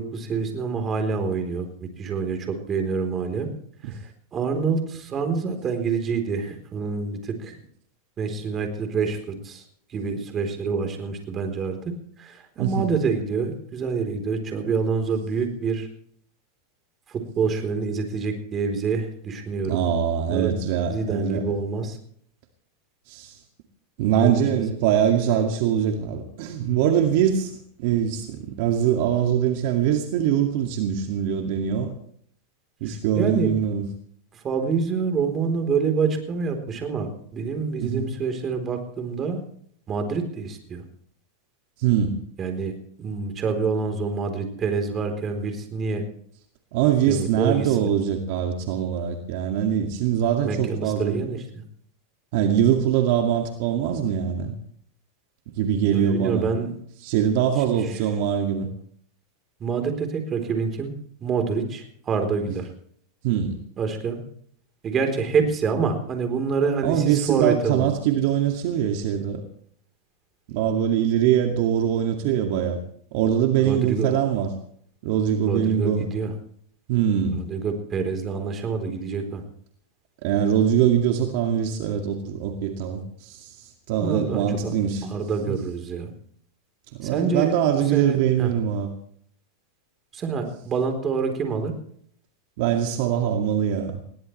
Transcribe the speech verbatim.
bu seviyesinde ama hala oynuyor. Müthiş oynuyor. Çok beğeniyorum hala. Arnold, Arnold zaten geleceğiydi. Onun bir tık Manchester United, Rashford gibi süreçlere başlamıştı bence artık. Ama Madrid'e gidiyor. Güzel yere gidiyor. Xabi Alonso büyük bir futbol şöleni izletecek diye bize düşünüyorum. Aa, evet veya Zidane gibi olmaz. Bence bayağı güzel bir şey olacak abi. Bu arada Wirtz, e, Alonso demişken Wirtz de Liverpool için düşünülüyor deniyor. Hiç gördüm yani, bilmiyorum. Fabrizio Romano böyle bir açıklama yapmış ama benim izlediğim süreçlere baktığımda Madrid de istiyor. Hmm. Yani Xabi Alonso, Madrid, Perez varken Wirtz niye? Ama Wirtz nerede olacak abi tam olarak? Yani hani şimdi zaten ben çok fazla. Işte. Hani Liverpool'da daha mantıklı olmaz mı yani? Gibi geliyor bana. Ben şeyde daha fazla opsiyon var gibi. Madrid'de tek rakibin kim? Modric, Arda Güler. Hmm. Başka? E gerçi hepsi ama hani bunları hani ama siz forvet kanat gibi de oynatıyor ya şeyde. Daha böyle ileriye doğru oynatıyor ya bayağı. Orada da Bellingham falan var. Rodrigo, Rodrigo Bellingham gidiyor. Hmm. Rodrigo Perez'le anlaşamadı, gidecek mi? Eğer Rodrigo gidiyorsa tamam, Wirtz evet otur. Okey tamam. Tamam evet, mantıklıymış. Arda görürüz ya. Sence ben de Arda Güler'i beğeniyorum abi. Bu sene Ballon d'Or'u kim alır? Bence Salah almalı ya.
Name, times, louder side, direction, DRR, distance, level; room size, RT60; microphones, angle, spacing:
voice 1, 0.0-3.5 3.8-4.0 4.3-7.6 8.2-9.6 9.9-11.9 12.2-15.9 17.1-19.8 20.3-20.6 20.9-22.0 24.2-24.6 32.9-33.5 34.3-39.4 39.9-40.8 42.4-42.7 43.0-46.1 47.1-47.9 50.4-51.6 55.9-56.7 57.7-57.9 59.6-60.9 61.2-62.7 63.8-64.2 64.8-67.9 73.6-74.1 75.4-76.3 77.3-79.4 84.0-84.7 85.0-86.1 87.0-87.5 87.9-88.5 90.1-91.7, right 5 dB, 25° right, 5 dB, 4.0 m, -27 dB
voice 2, 12.6-12.9 19.7-21.6 23.1-23.4 24.0-27.5 27.8-31.9 32.8-33.9 37.8-38.1 41.8-42.2 46.7-51.2 52.3-54.6 55.6-56.5 57.0-58.7 63.2-63.6 66.8-69.4 70.5-72.8 73.1-74.5 75.0-76.1 76.9-77.4 80.2-85.0 85.5-85.6 86.9-88.9 92.6-94.0, right 9 dB, 60° right, 4 dB, 2.3 m, -23 dB
21.0 x 17.5 x 3.3 m, 0.63 s
supercardioid pair, 130°, 0 cm